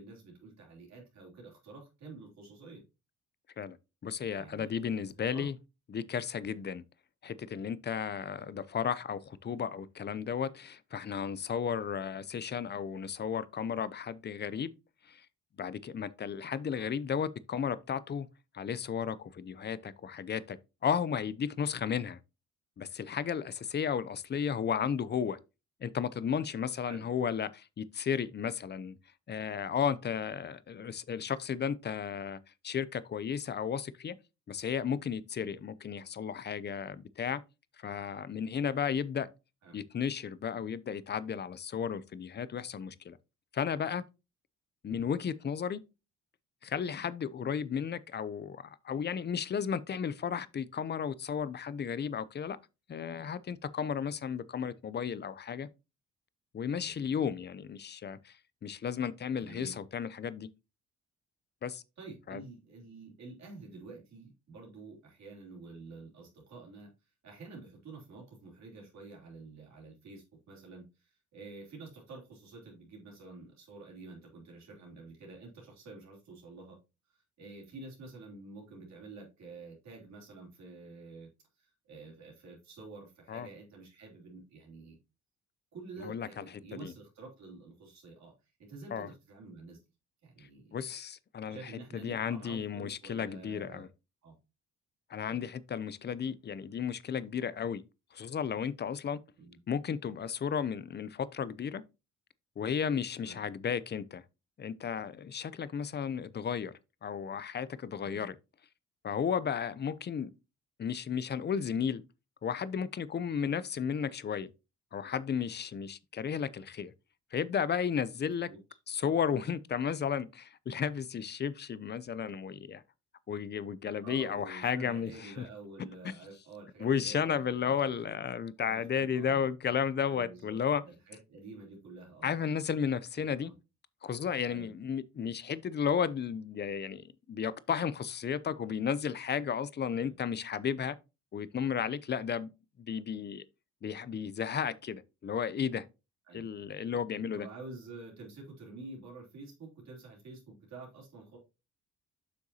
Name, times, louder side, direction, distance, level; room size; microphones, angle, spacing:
voice 1, 0.0-2.8 4.3-5.0 5.3-5.5 8.4-8.5 16.7-16.9 26.8-27.0 39.6-39.8 43.6-43.8 54.0-54.1 56.7-56.9 59.3-59.8 62.0-66.9 67.2-76.8 77.1-81.3 81.6-85.0 85.7-89.8 90.2-90.8 91.5-93.9 94.2-94.3 95.3-95.4 99.4-99.6 103.2-103.4 108.0-108.2 118.2-118.6 124.0-128.1 128.6-129.5 130.1-130.6 130.8-132.3 133.2-133.5 134.5-134.7 140.0-140.1 146.3-146.4 147.2-151.4, right 3 dB, 65° right, 3.3 m, -49 dB
voice 2, 4.0-5.6 5.9-6.8 7.2-14.7 15.1-15.2 15.6-18.3 18.5-22.2 22.8-25.4 25.8-29.0 29.3-32.4 32.6-34.1 34.5-37.4 37.8-39.3 39.7-43.2 43.5-44.0 44.8-45.8 46.6-52.6 52.9-55.7 56.5-58.4 58.6-60.5 61.6-61.8 62.3-62.4 83.3-83.5 86.0-86.4 86.8-86.9 88.9-89.1 90.7-93.9 95.1-97.8 98.1-99.2 99.7-101.8 102.6-104.2 104.6-106.7 107.0-108.3 109.0-110.3 110.8-112.0 112.4-114.5 114.9-116.9 117.3-118.5 118.9-122.8 123.3-125.4 126.8-130.8 132.2-133.5 134.0-141.0 141.3-142.5 142.8-143.4 143.8-145.8 146.3-147.5, left 7 dB, 35° left, 0.6 m, -34 dB
7.8 x 5.8 x 2.8 m
cardioid pair, 90°, 30 cm